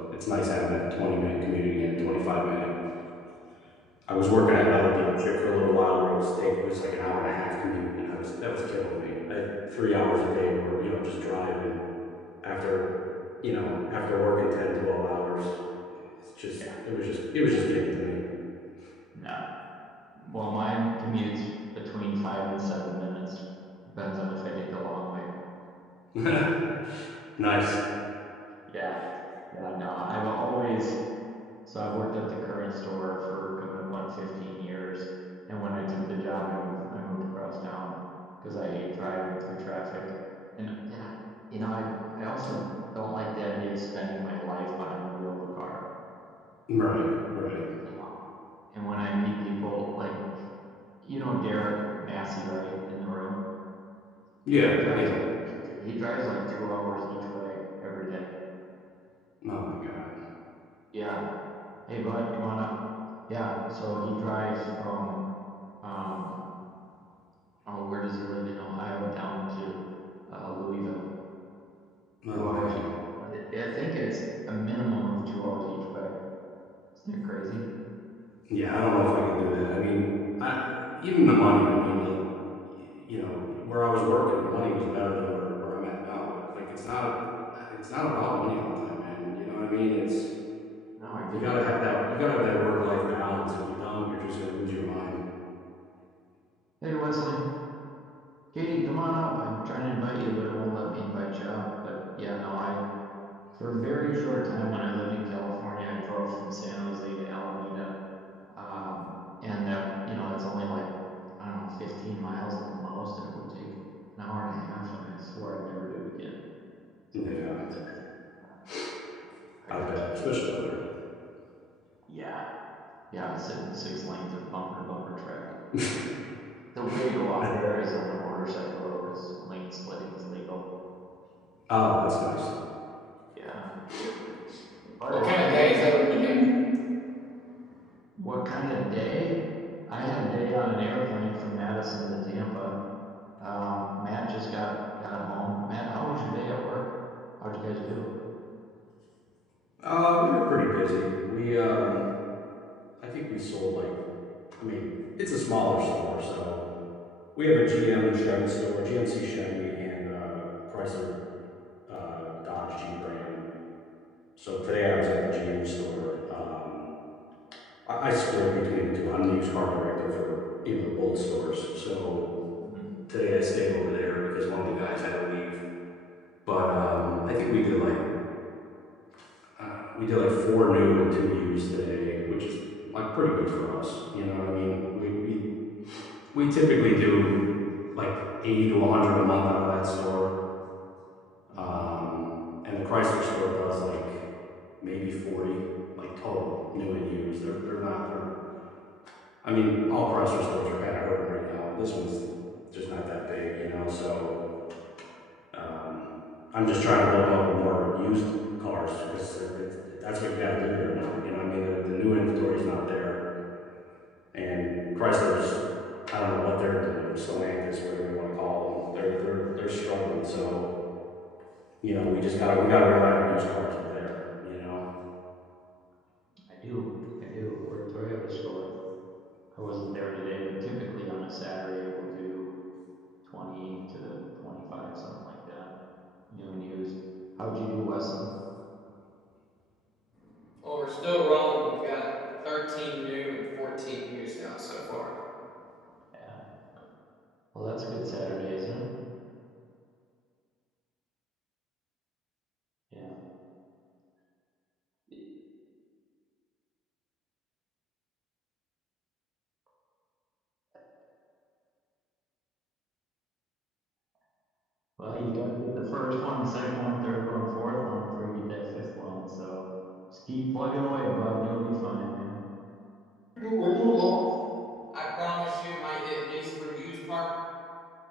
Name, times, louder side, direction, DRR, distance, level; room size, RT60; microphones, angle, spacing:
voice 1, 0.2-2.7 4.1-9.5 9.7-11.7 12.4-12.8 13.4-15.6 16.4-18.2 18.8-18.9 26.1-26.6 26.8-27.1 27.4-27.8 46.7-47.7 54.5-55.1 59.4-60.1 72.2-72.8 78.5-80.1 80.4-82.2 82.8-87.1 87.5-90.3 91.3-95.2 117.1-117.6 118.7-118.9 119.7-120.8 125.7-125.9 126.9-127.0 131.7-132.5 133.9-134.1 149.8-152.0 153.0-153.9 154.6-154.9 155.2-156.6 157.4-161.1 161.9-163.4 164.4-166.8 167.9-170.4 170.6-172.3 173.1-175.5 176.5-178.0 179.6-182.6 182.9-185.4 185.8-187.4 188.0-188.1 188.4-190.3 191.5-192.2 192.6-194.2 194.8-195.6 196.0-198.3 199.4-202.2 202.7-204.3 205.5-206.1 206.5-208.2 208.6-213.2 214.3-214.7 214.9-215.6 216.1-220.6 221.8-224.8, left 2 dB, 65° left, -5 dB, 0.6 m, -27 dB
voice 2, 4.4-4.7 12.5-12.8 16.5-16.8 19.1-19.6 20.1-23.4 24.0-25.3 28.7-29.0 29.5-31.0 31.7-35.1 35.5-38.0 38.4-40.1 40.5-41.2 41.5-42.6 42.9-45.8 47.8-48.2 48.7-50.4 51.0-53.4 54.5-55.2 55.5-58.3 60.9-61.3 61.9-62.7 63.3-65.2 65.8-66.4 67.7-69.8 70.3-71.1 72.3-72.8 73.2-76.1 77.0-77.6 91.0-91.6 96.8-97.5 98.5-102.8 103.5-108.0 108.6-109.1 109.4-110.9 111.4-113.7 114.2-116.4 117.3-117.8 119.6-119.9 120.2-120.3 122.1-122.5 123.1-125.6 126.7-130.6 133.4-133.8 135.0-136.0 138.2-139.4 139.9-142.7 143.4-146.9 147.4-148.1 172.6-172.9 191.5-191.8 212.8-212.9 226.5-226.9 227.2-228.7 229.5-232.5 233.3-235.7 236.3-236.9 237.4-238.3 246.2-246.4 247.5-248.8 252.9-253.2 255.1-255.2 265.0-269.6 270.1-272.4, right 1 dB, 25° right, -5 dB, 0.5 m, -33 dB
voice 3, 134.0-134.6 135.2-136.6 240.6-242.1 242.4-245.1 273.4-274.2 274.9-277.3, equal, 20° left, -8 dB, 0.8 m, -28 dB
3.0 x 2.3 x 3.1 m, 2.4 s
cardioid pair, 155°, 0 cm